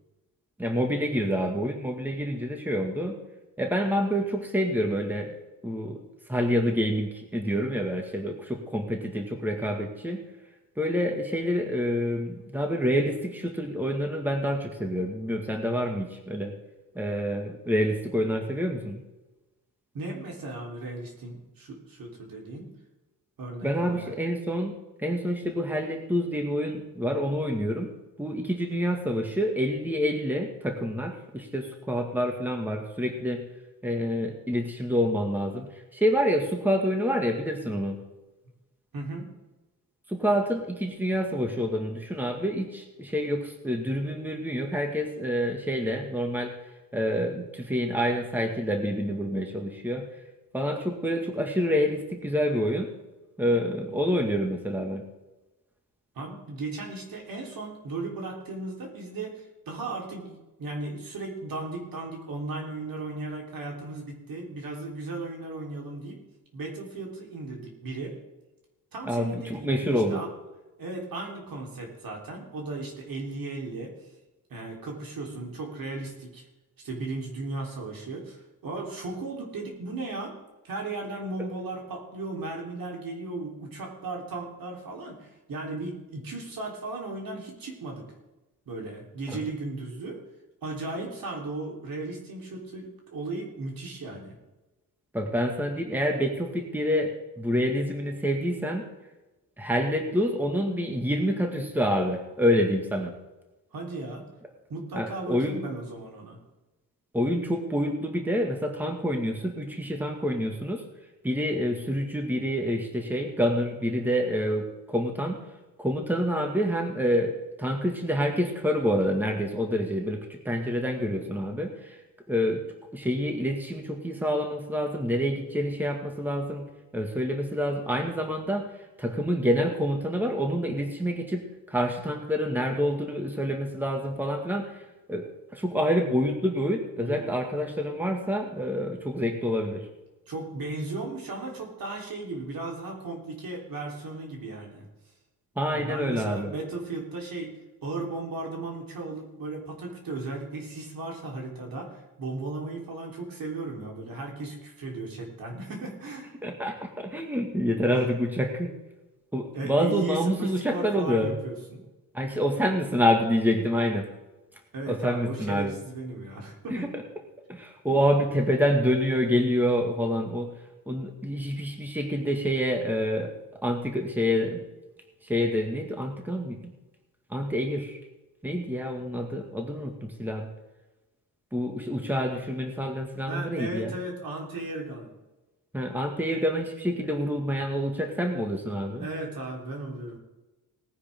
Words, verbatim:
Ya, mobile girdi abi oyun. Mobile girince de şey oldu. E ben ben böyle çok sevmiyorum öyle bu salyalı gaming diyorum ya ben şey böyle çok kompetitif, çok rekabetçi. Böyle şeyleri e, daha böyle realistik shooter oyunlarını ben daha çok seviyorum. Bilmiyorum sende var mı hiç öyle e, realistik oyunlar seviyor musun? Ne mesela realistic shoot- shooter dediğin Ben örnek abi işte olarak? en son en son işte bu Hell Let Loose diye bir oyun var. Onu oynuyorum. Bu İkinci Dünya Savaşı elliye elli takımlar, işte squadlar falan var. Sürekli e, iletişimde olman lazım. Şey var ya, squad oyunu var ya, bilirsin onu. Hı hı. Squad'ın İkinci Dünya Savaşı olduğunu düşün abi. Hiç şey yok, e, dürbün mürbün yok. Herkes e, şeyle normal e, tüfeğin iron sight'ıyla birbirini vurmaya çalışıyor. Falan çok böyle çok aşırı realistik güzel bir oyun. E, Onu oynuyorum mesela ben. Abi, geçen işte en son LoL'ü bıraktığımızda biz de daha artık yani sürekli dandik dandik online oyunlar oynayarak hayatımız bitti. Biraz da güzel oyunlar oynayalım deyip Battlefield'ı indirdik biri. Tam senin Abi çok dediğin gibi meşhur işte a- oldu. evet aynı konsept zaten. O da işte elliye elli e, kapışıyorsun. Çok realistik. İşte Birinci Dünya Savaşı. Aa, şok olduk dedik bu ne ya? Her yerden bombalar patlıyor, mermiler geliyor, uçaklar, tanklar falan. Yani bir iki üç saat falan oyundan hiç çıkmadık. Böyle geceli gündüzlü. Acayip sardı o realistic shooter olayı müthiş yani. Bak ben sana diyeyim, eğer Battlefield bire bu realizmini sevdiysen Hell Let Loose onun bir yirmi kat üstü abi. Öyle diyeyim sana. Hadi ya. Ha, Mutlaka bakayım ben oyun o zaman ona. Oyun çok boyutlu, bir de mesela tank oynuyorsun. Üç kişi tank oynuyorsunuz. Biri e, sürücü, biri e, işte şey gunner, biri de e, komutan. Komutanın abi hem e, tankın içinde herkes kör bu arada, neredeyse o derece. Böyle küçük pencereden görüyorsun abi. E, Şeyi, iletişimi çok iyi sağlaması lazım. Nereye gideceğini şey yapması lazım. e, söylemesi lazım. Aynı zamanda takımın genel komutanı var. Onunla iletişime geçip karşı tankların nerede olduğunu söylemesi lazım falan filan. E, Çok ayrı boyutlu bir oyun. Özellikle arkadaşların varsa e, çok zevkli olabilir. Çok benziyormuş ama çok daha şey gibi. Biraz daha komplike versiyonu gibi yani. Ya Aynen ben öyle mesela abi. Battlefield'da şey ağır bombardıman uçağı alıp böyle pataküte özellikle sis varsa haritada bombalamayı falan çok seviyorum ya. Böyle herkes küfrediyor chatten. Yeter artık uçak. Bu- E, Bazı o elliye sıfır namussuz skor uçaklar falan oluyor. yapıyorsun. Ay işte, o sen misin abi diyecektim, aynen. O Evet sen abi o misin abi? şerefsiz benim ya. O abi tepeden dönüyor geliyor falan. O, o hiçbir, hiçbir şekilde şeye e, anti şeye şeye de neydi? Antikan mıydı? Anti-air. Neydi ya onun adı? Adını unuttum silah. Bu işte uçağı düşürmeni sağlayan silahın adı Ha, neydi evet ya? evet anti-air gun. Ha, anti-airgun'a hiçbir şekilde vurulmayan o uçak sen mi oluyorsun abi? Evet abi ben oluyorum.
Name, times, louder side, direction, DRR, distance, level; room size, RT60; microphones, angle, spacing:
voice 1, 0.6-3.2 3.6-5.3 5.6-6.0 6.3-10.2 10.8-16.5 17.0-19.0 23.6-24.7 25.0-27.9 28.2-33.4 33.8-38.0 40.1-46.6 46.9-50.1 50.5-52.9 53.4-55.0 69.1-70.2 89.3-89.4 95.1-98.9 99.6-103.1 104.9-105.6 107.1-110.8 111.2-115.4 115.8-122.0 122.3-122.6 122.9-126.7 126.9-128.7 129.0-134.8 135.1-139.9 145.6-146.5 156.4-158.7 159.3-161.4 162.1-164.1 164.9-165.8 166.7-166.9 167.5-170.5 170.9-173.3 173.6-174.6 175.2-176.7 177.3-178.0 178.4-180.5 181.5-184.0 185.7-189.1, equal, 5° right, 3 dB, 1.9 m, -27 dB
voice 2, 19.9-22.7 23.4-24.1 38.9-39.3 56.1-66.2 66.5-68.2 68.9-70.3 70.8-73.9 74.5-76.4 76.8-80.4 80.6-88.1 88.7-90.2 90.6-94.4 103.7-104.3 104.7-106.4 137.0-137.4 140.3-144.9 145.7-147.5 147.8-156.3 157.9-158.1 159.5-161.8 164.7-166.9 183.3-185.1 189.0-190.2, right 2 dB, 70° right, 0 dB, 3.7 m, -36 dB
19.0 x 9.7 x 3.6 m, 1.1 s
cardioid pair, 110°, 35 cm